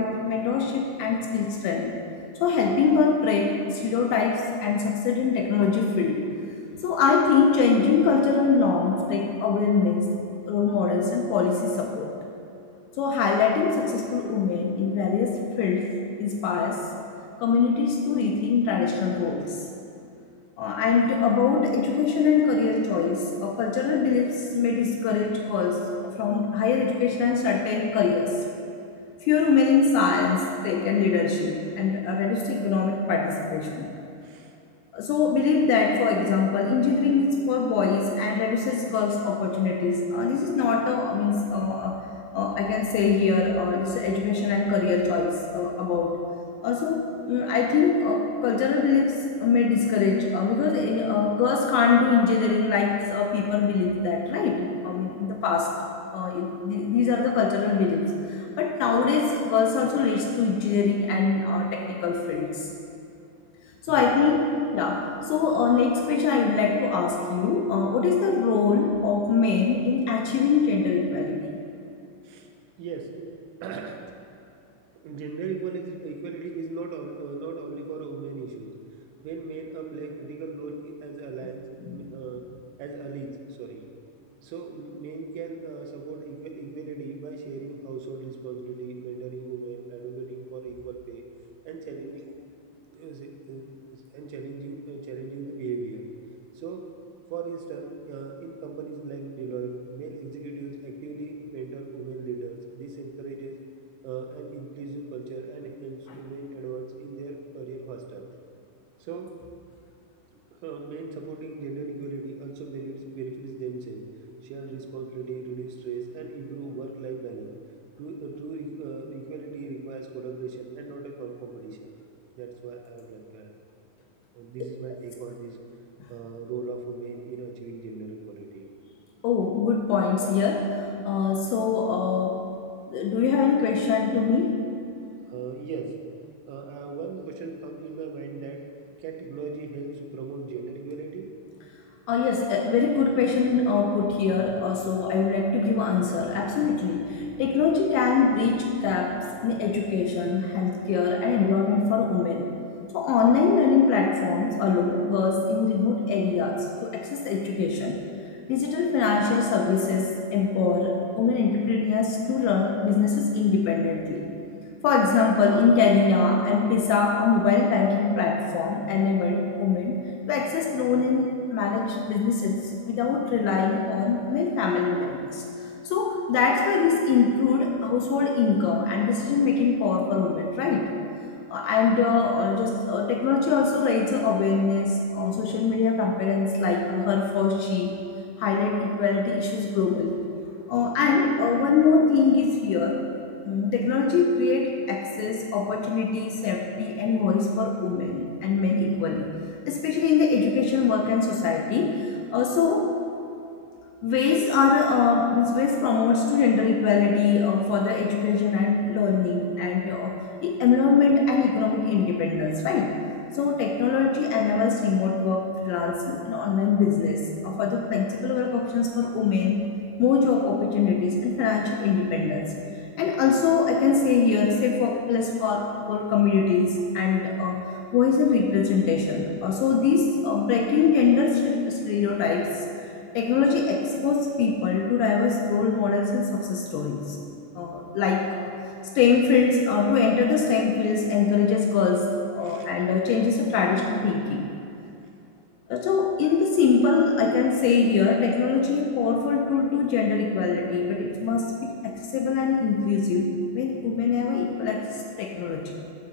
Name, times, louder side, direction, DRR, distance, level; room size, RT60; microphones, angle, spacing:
voice 1, 0.0-1.9 2.4-6.3 6.8-10.1 10.5-12.1 13.0-15.9 16.2-16.8 17.4-19.6 20.6-28.4 29.2-33.9 34.9-42.0 42.3-46.1 46.6-55.7 56.1-62.7 63.9-64.4 64.7-71.5 81.8-82.0 129.2-130.7 131.1-132.4 132.9-134.6 142.1-149.2 149.4-152.5 152.9-158.0 158.5-164.3 164.8-170.0 170.3-175.4 175.8-180.9 181.5-188.0 188.4-190.2 190.7-193.0 193.4-199.3 199.7-202.9 204.0-212.9 213.3-219.7 220.0-222.5 223.0-227.6 227.9-237.2 237.6-244.5 245.7-254.9 255.2-255.8, left 5 dB, 85° left, 1 dB, 2.6 m, -23 dB
voice 2, 34.2-34.6 63.9-64.1 72.2-72.5 72.8-74.0 75.0-78.7 79.2-82.5 82.8-83.8 84.4-91.2 91.7-92.4 92.9-96.0 96.5-96.9 97.3-103.6 104.0-108.3 109.0-109.4 110.5-114.1 114.4-117.5 118.0-121.9 122.4-123.6 124.3-125.6 126.1-128.7 135.3-136.0 136.5-138.7 139.0-141.4 242.4-242.7, right 4 dB, 90° right, 3 dB, 3.1 m, -37 dB
10.5 x 3.8 x 6.5 m, 2.6 s
omnidirectional pair, 5.5 m